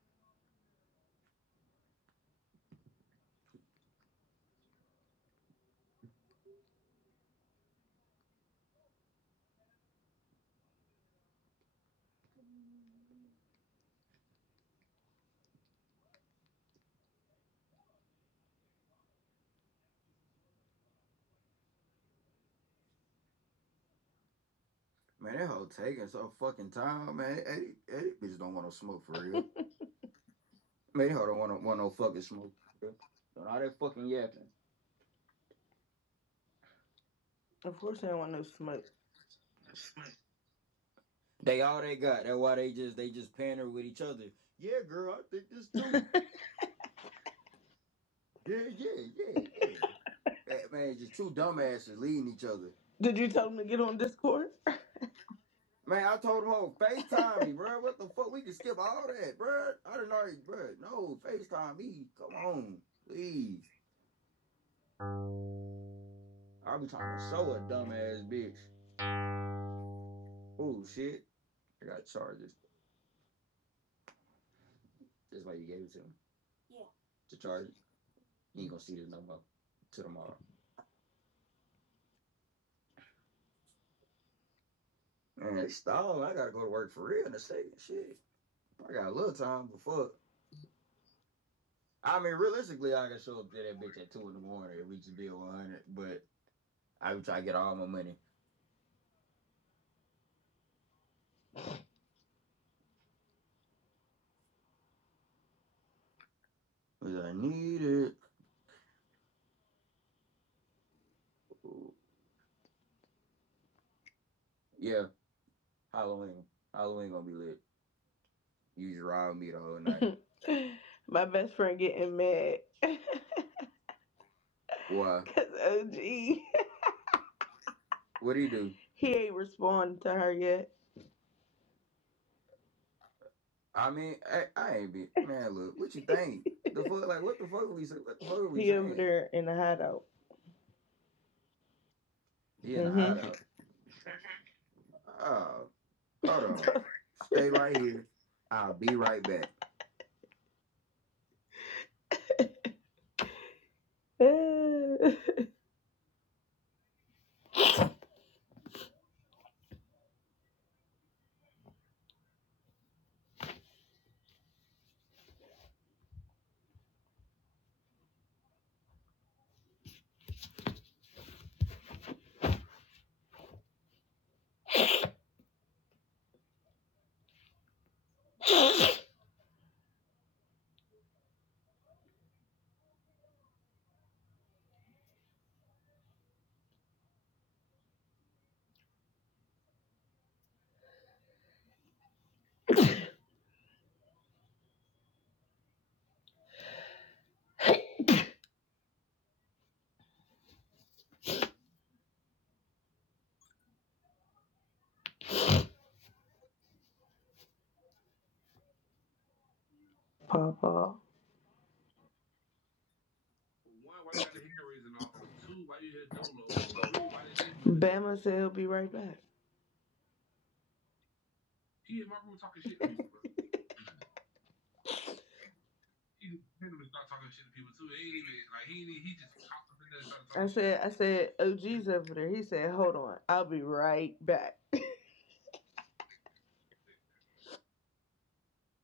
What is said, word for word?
Man, that hoe taking so fucking time, man. Eddie, Eddie bitch don't want no smoke for real. Man, that hoe don't want no, want no fucking smoke for real. Don't all that fucking yapping. Of course they don't want no smoke. They all they got. That's why they just they just pander with each other. Yeah, girl, I think this too. yeah, yeah, yeah, yeah. That, man, just two dumbasses leading each other. Did you tell them to get on Discord? Man, I told them, oh, FaceTime me, bro. What the fuck? We can skip all that, bro. I didn't know, bro. No, FaceTime me. Come on, please. I'll be trying to show a dumbass bitch. Oh, shit. I got charges. That's why you gave it to me? Yeah. To charge it? You ain't gonna see this no more. Till tomorrow. Man, they stalled. I gotta go to work for real in a second. Shit. I got a little time, but fuck. I mean, realistically, I can show up to that bitch at two in the morning and we just be at one hundred, but I would try to get all my money. Cause I need it. Ooh. Yeah. Halloween. Halloween gonna be lit. You just ride with me the whole night. My best friend getting mad. Why? Cause O G. What'd he do? He ain't responded to her yet. I mean, I, I ain't be man. Look, what you think? The fuck, like, what the fuck are we saying? What the fuck are we he saying? Over there in the hideout. He in mm-hmm. the hideout. Oh, hold on. Stay right here. I'll be right back. Papa. One, why you got the hand raising off? Two, why you hit Dolo? Three, why you Bama said he'll be right back. He in my room talking shit to people, bro. He randomly start talking shit to people too. He ain't even like he he just popped up in there and started talking. I said I said O G's over there. He said, hold on, I'll be right back.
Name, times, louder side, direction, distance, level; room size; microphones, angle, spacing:
voice 1, 12.4-12.9 13.1-13.3 25.2-29.4 30.9-32.5 32.8-32.9 33.4-34.5 39.7-40.1 41.4-44.3 44.6-46.0 48.5-49.7 50.5-52.7 55.9-62.8 63.1-63.6 66.6-68.7 70.6-71.2 71.8-72.5 75.3-76.1 76.7-76.9 77.3-77.7 78.5-79.4 79.9-80.4 83.0-83.1 85.4-88.1 88.8-90.1 92.0-96.2 97.0-98.1 107.0-108.1 108.7-108.8 111.6-111.9 114.8-115.1 115.9-116.4 116.7-117.6 118.8-120.0 124.9-125.2 128.2-128.7 133.7-136.4 136.7-139.0 142.6-143.4 143.9-144.4 145.1-145.7 146.3-146.7 147.3-148.0 148.5-149.4, right 4 dB, 50° right, 0.4 m, -36 dB
voice 2, 29.1-29.9 37.6-38.8 45.7-47.1 49.4-50.4 53.0-55.2 57.1-57.5 62.4-62.5 78.6-78.7 90.5-90.7 93.9-94.0 101.5-101.8 119.9-123.7 124.7-125.0 125.3-127.7 128.4-128.6 129.0-130.7 131.0-131.1 135.2-135.3 136.1-136.2 136.6-136.9 138.2-140.0 142.7-143.3 146.2-147.0 147.3-147.4 147.7-147.9 151.5-151.9 152.1-152.7 153.2-153.6 154.2-155.5 157.5-158.0 158.7-158.9 163.4-163.6 169.9-170.0 170.4-170.8 171.2-171.4 171.7-172.8 173.3-173.6 174.7-175.1 178.4-179.1 192.7-193.1 196.5-197.1 197.6-198.3 201.2-201.5 205.2-205.7 210.2-211.0 214.1-214.3 215.1-215.3 216.1-219.2 222.8-222.9 223.4-223.6 224.8-225.5 228.1-228.3 230.0-235.0 237.4-237.6, left 4 dB, 30° left, 0.3 m, -32 dB
Guitar, 65.0-66.5 67.0-70.9, equal, 15° right, 1.1 m, -42 dB
voice 3, 213.6-216.6 216.9-218.2 221.8-223.0 223.8-224.0 226.2-230.6 231.7-231.8 236.9-237.0, left 2 dB, 70° left, 0.9 m, -49 dB
3.5 x 3.0 x 2.6 m
head